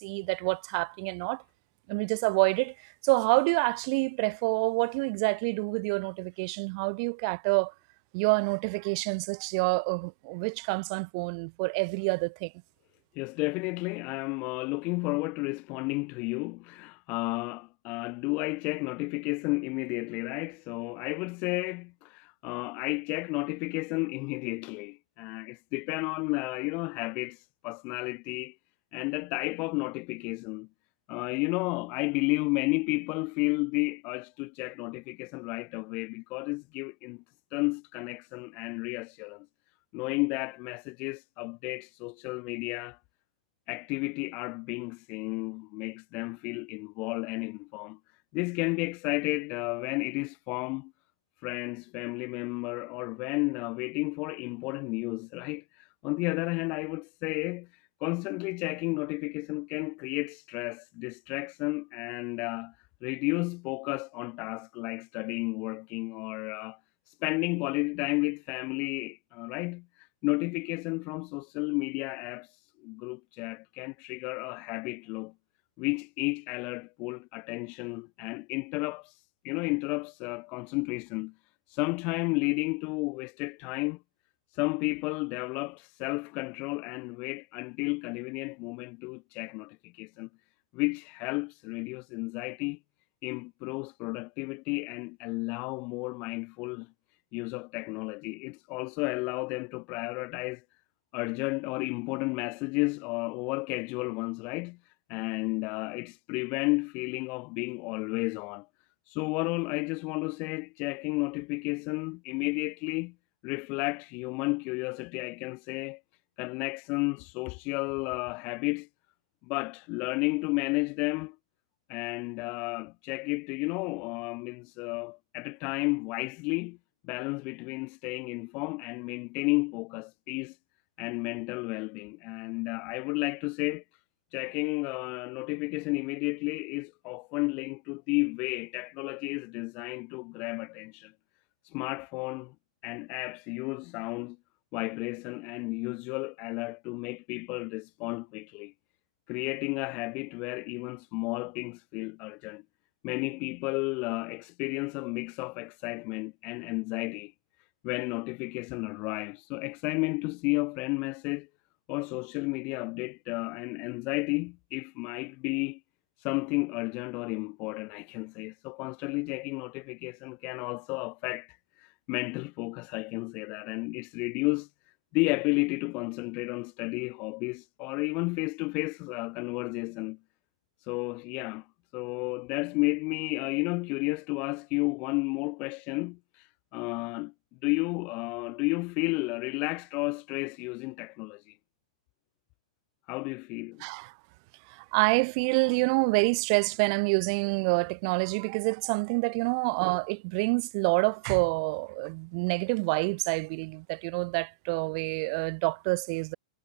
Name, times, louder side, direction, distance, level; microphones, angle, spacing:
voice 1, 0.0-1.4 1.9-7.7 8.1-12.5 193.8-194.1 194.7-206.3, right 31 dB, 45° right, 1.5 m, -27 dB
voice 2, 13.2-28.6 28.9-30.7 31.1-37.2 37.5-39.5 39.9-43.0 43.7-48.0 48.3-50.9 51.4-57.7 58.0-62.8 63.0-66.8 67.1-72.5 72.8-75.3 75.8-81.3 81.7-84.0 84.5-90.3 90.7-92.8 93.2-96.9 97.3-100.6 101.1-104.8 105.1-108.7 109.1-113.1 113.4-116.0 116.4-118.9 119.5-121.4 121.9-126.8 127.1-130.6 131.0-133.8 134.3-141.1 141.6-142.5 142.8-144.4 144.7-148.7 149.3-152.6 153.0-157.3 157.8-161.5 161.9-165.8 166.2-174.7 175.1-180.2 180.8-181.7 181.9-187.3 187.6-191.6 193.1-193.8, left 27 dB, 40° left, 1.9 m, -32 dB
figure-of-eight pair, 110°, 4 cm